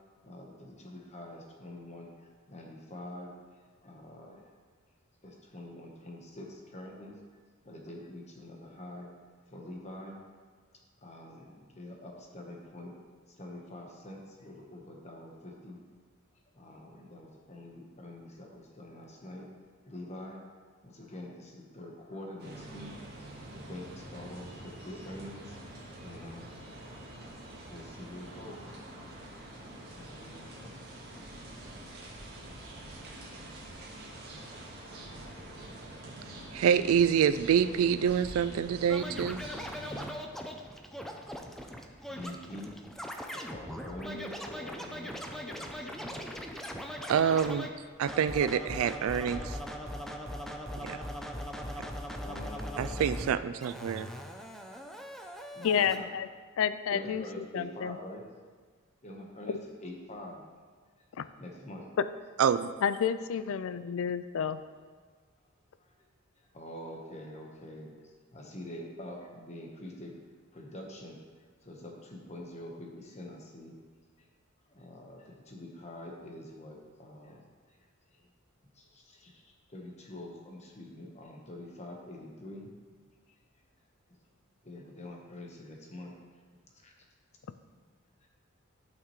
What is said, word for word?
Uh, the twenty-five is twenty-one ninety-five. Uh, it's twenty-one twenty-six currently, but it did reach another high for Levi. Um, they are up seven point seven five cents, a little over a dollar fifty. Um, that was only earnings that was done last night. Levi, once again, this is the third quarter this week. The bank started off with good earnings, and we'll see where it goes. Hey, Easy, is B P doing something today too? Um, I think it had earnings. I seen something somewhere. Yeah, I, I do see something. eight five next month. Oh. I did see them in the news though. Oh, okay, okay. I see they up, they increased their production, so it's up two point zero three percent. I see. Uh, the two-week high is what? Uh, thirty-two. Um, excuse me. Um, thirty-five eighty-three. Yeah, but they don't have earnings next month.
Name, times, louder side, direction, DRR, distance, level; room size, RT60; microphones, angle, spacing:
voice 1, 0.2-2.1 2.5-3.3 3.8-4.5 5.2-7.2 7.6-9.1 9.4-10.2 11.0-12.9 13.3-15.8 16.5-19.5 19.8-20.4 20.8-23.0 23.5-25.6 26.0-26.5 27.7-28.8 29.5-30.8 42.1-42.8 43.3-46.2 52.2-53.0 55.5-56.1 56.9-58.2 59.0-60.4 61.4-61.9 65.8-65.9 66.4-70.1 70.5-71.2 71.6-73.7 74.7-77.8 78.1-78.3 78.7-82.7 83.3-83.4 84.1-84.2 84.6-86.1 86.8-86.9 88.2-88.3, left 1 dB, 35° left, 0 dB, 1.2 m, -46 dB
sound 1, 22.4-40.1, right 1 dB, 55° right, 1.7 m, -46 dB
voice 2, 36.5-39.4 47.1-47.7 48.0-49.6 50.8-51.0 52.8-54.1 62.4-62.7, right 8 dB, 75° right, 12 dB, 0.3 m, -26 dB
Scratching (performance technique), 38.9-47.7 48.1-53.3 53.6-56.0, equal, ahead, 0.5 m, -40 dB
Car / Engine, 44.7-52.2, equal, 90° left, 2.4 m, -55 dB
voice 3, 55.6-56.3 56.6-57.2 57.5-58.0 61.2-61.3 62.8-64.6, left 8 dB, 70° left, 13 dB, 0.4 m, -30 dB
12.0 x 5.8 x 3.2 m, 1.5 s
head